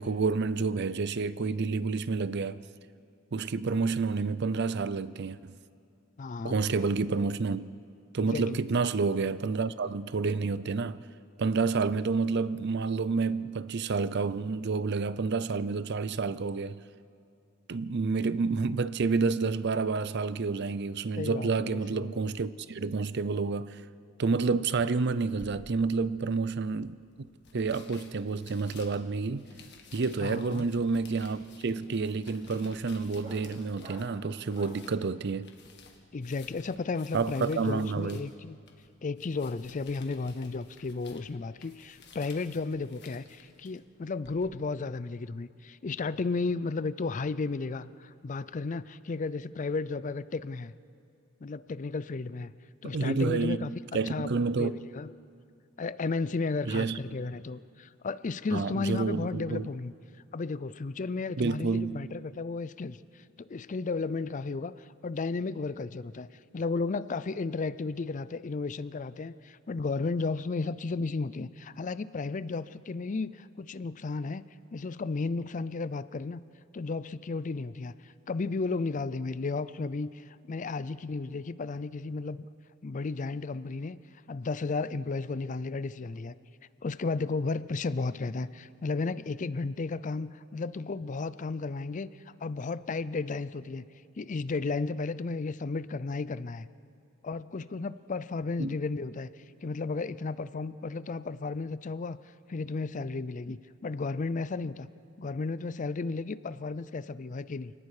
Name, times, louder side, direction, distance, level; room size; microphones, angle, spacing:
voice 1, 0.0-2.6 3.3-5.5 6.4-7.7 8.1-11.0 11.4-16.8 17.7-23.8 24.2-27.3 27.5-29.5 29.9-35.5 37.1-38.2 52.8-54.8 56.7-57.0 58.5-59.7 61.4-62.0 98.6-98.8, right 4 dB, 50° right, 0.5 m, -29 dB
voice 2, 6.2-6.6 8.2-8.6 21.2-22.2 30.2-30.7 36.1-38.6 39.0-50.7 51.4-52.5 52.8-54.3 54.6-55.1 55.8-59.9 60.3-74.5 74.7-76.4 76.7-82.5 82.8-84.0 84.3-86.3 86.8-93.8 94.2-96.7 97.2-102.2 102.5-104.9 105.2-107.7, left 3 dB, 35° left, 0.4 m, -34 dB
sound 1, 25.4-44.5, left 4 dB, 55° left, 1.9 m, -55 dB
sound 2, 29.0-34.9, equal, 35° right, 3.0 m, -52 dB
28.0 x 19.0 x 4.9 m
head